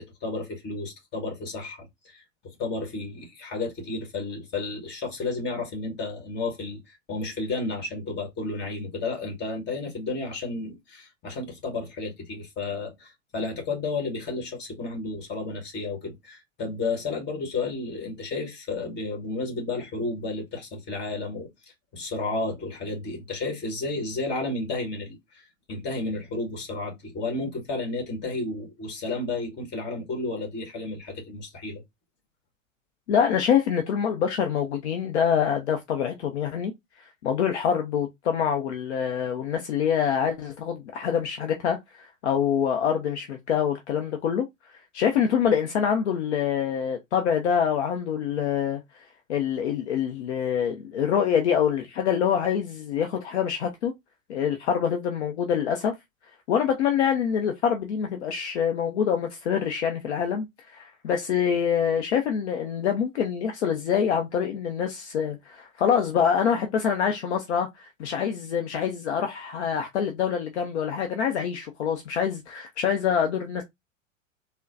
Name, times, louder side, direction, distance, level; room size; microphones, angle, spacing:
voice 1, 0.0-31.8, left 3 dB, 25° left, 1.4 m, -32 dB
voice 2, 33.1-44.5 44.9-53.9 54.3-55.9 56.5-73.6, left 8 dB, 60° left, 0.6 m, -25 dB
3.7 x 2.1 x 2.5 m
figure-of-eight pair, 95°, 39 cm